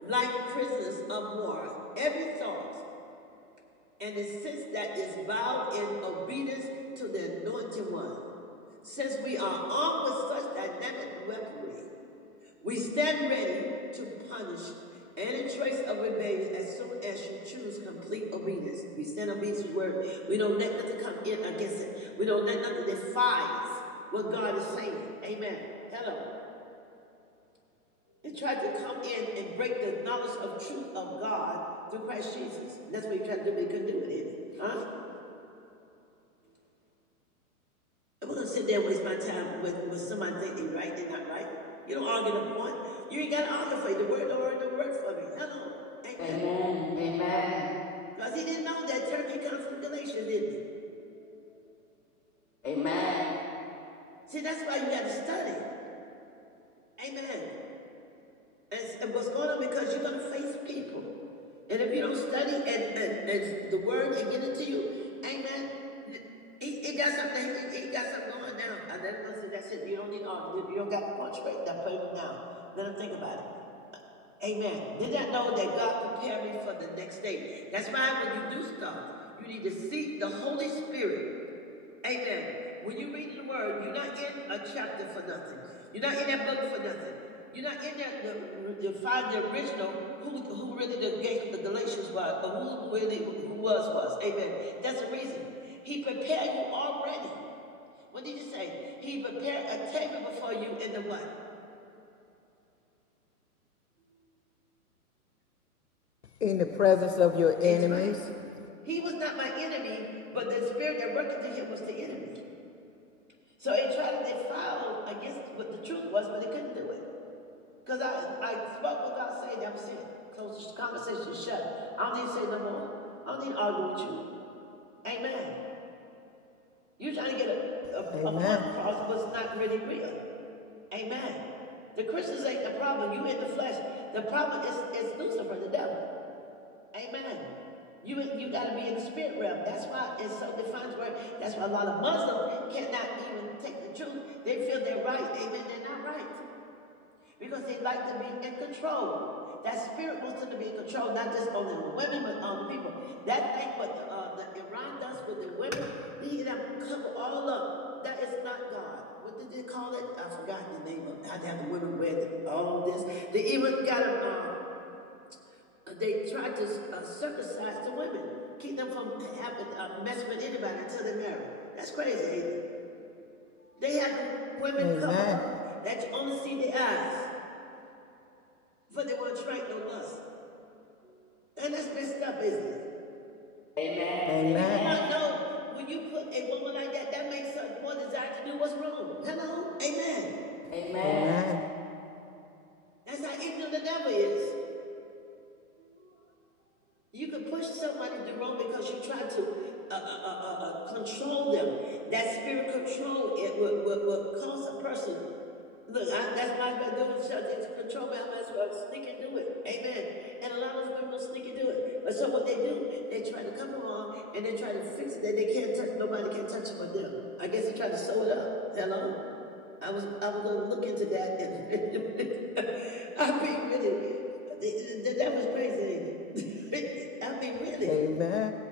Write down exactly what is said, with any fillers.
like prisoners of war, every thought and the sense that is vowed in obedience to the Anointed One. Since we are armed with such dynamic weaponry, we stand ready to punish any trace of rebellion as soon as you choose complete obedience. We stand obedience to the word. We don't let nothing come in against it. We don't let nothing defy what God is saying. Amen. Hello. It tried to come in and break the knowledge of truth of God through Christ Jesus. That's what he tried to do, but he couldn't do it. Huh? I'm going to sit there and waste my time with, with somebody thinking they're right, they're not right. You don't argue the point. You ain't got to argue for you. The word don't work, don't work for me. Hello. Amen. Amen. Amen. Because he didn't know that Turkey comes from Galatians, didn't he? Amen. See, that's why you got to study. Amen. And, and what's going on, because you're going to face people. And if you don't study and, and, and the word and get it to you, amen, he, he got something, he, he got something going down. And then I said, that's it. You don't need argue. You don't got to punch right now. Put it down. Let him think about it. Amen. Did not know that God prepared me for the next day. That's why when you do stuff, you need to seek the Holy Spirit. Amen. When you read the word, you're not in a chapter for nothing. You're not in that book for nothing. You're not in there to, to find the original, who, who really the, the Galatians was, or who really who was was. Amen. That's the reason. He prepared you already. What did he say? He prepared a table before you in the what? In the presence of your enemies. He was not my enemy, but the spirit that worked in him was the enemy. So he tried to defile against what the truth was, but he couldn't do it. Because I, I spoke what God said, that was it. Close the conversation, shut. I don't need to say no more. I don't need to argue with you. Amen. You're trying to get a, a, a point across, but it's not really real. Amen. The Christians ain't the problem. You in the flesh. The problem is, is Lucifer, the devil. Amen. You, you got to be in the spirit realm. That's why it's so defined word. That's why a lot of Muslims cannot even take the truth. They feel they're right. Amen. They're not right. Because they like to be in control. That spirit wants them to be in control, not just on the women, but on the people. That thing what the, uh, the Iran does with the women, he them cover all up. That is not God. What did they call it? I forgot the name of it. How to have the women wear the, all this. They even got them, uh, they tried to uh, circumcise the women, keep them from having uh, mess with anybody until they marry. That's crazy, ain't it? They have women covered that you only see the eyes. For they won't attract no lust. And that's messed up, isn't it? Amen. Amen. You don't know, when you put a woman like that, that makes her more desire to do what's wrong. Hello? Amen. Amen. Amen. That's how ignorant the devil is. You can push somebody to do wrong because you try to uh, uh, uh, uh, control them. That spirit control, it will, will, will cause a person. Look, I, that's my bad doing something to control me. I might as well sneak and do it. Amen. And a lot of women will sneak and do it. But so what they do, they try to come along and they try to fix it that they can't touch, nobody can touch it but them. I guess they try to sew it up. Hello? I was I was going to look into that. And I mean, really, the, the, that was crazy. I mean, really. Amen.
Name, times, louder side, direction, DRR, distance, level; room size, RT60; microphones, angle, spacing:
voice 1, 0.0-2.6 4.0-6.7 7.0-8.2 8.8-11.8 12.6-13.6 13.9-14.7 15.2-23.6 24.1-25.6 25.9-26.2 28.2-31.6 31.9-34.8 38.2-41.5 41.9-45.7 46.0-46.4 48.2-50.4 50.9-51.3 54.3-55.6 57.0-57.5 58.7-61.0 61.7-65.7 66.1-66.2 66.6-72.4 72.7-73.4 74.4-79.0 79.4-81.2 82.0-82.5 82.8-85.6 85.9-87.1 87.5-89.9 90.2-97.3 98.1-101.2 107.6-108.1 108.9-110.0 110.3-112.3 113.6-117.0 117.9-120.0 120.3-122.8 123.3-124.2 125.0-125.5 127.0-127.6 127.9-130.1 130.9-131.4 131.9-136.0 136.9-137.4 138.0-146.3 147.4-149.2 149.6-155.8 156.2-157.6 158.0-164.5 165.9-168.2 168.6-171.4 171.7-172.5 173.8-175.4 175.8-177.3 178.9-180.2 181.6-182.8 184.5-185.4 185.7-190.3 193.1-194.5 195.8-195.9 197.1-205.2 205.9-217.1 217.4-218.5 218.7-219.1 219.8-224.2 224.5-227.9, left 1 dB, 25° right, -3 dB, 2.9 m, -33 dB
voice 2, 46.2-47.7 52.6-53.3 183.8-185.1 190.7-191.4, left 3 dB, 5° left, -2 dB, 1.3 m, -30 dB
voice 3, 106.4-108.3 128.1-128.7 174.8-175.4 184.3-184.9 190.9-191.6 227.8-228.5, left 8 dB, 50° left, 7 dB, 0.7 m, -27 dB
19.0 x 7.9 x 3.3 m, 2.8 s
hypercardioid pair, 175°, 45 cm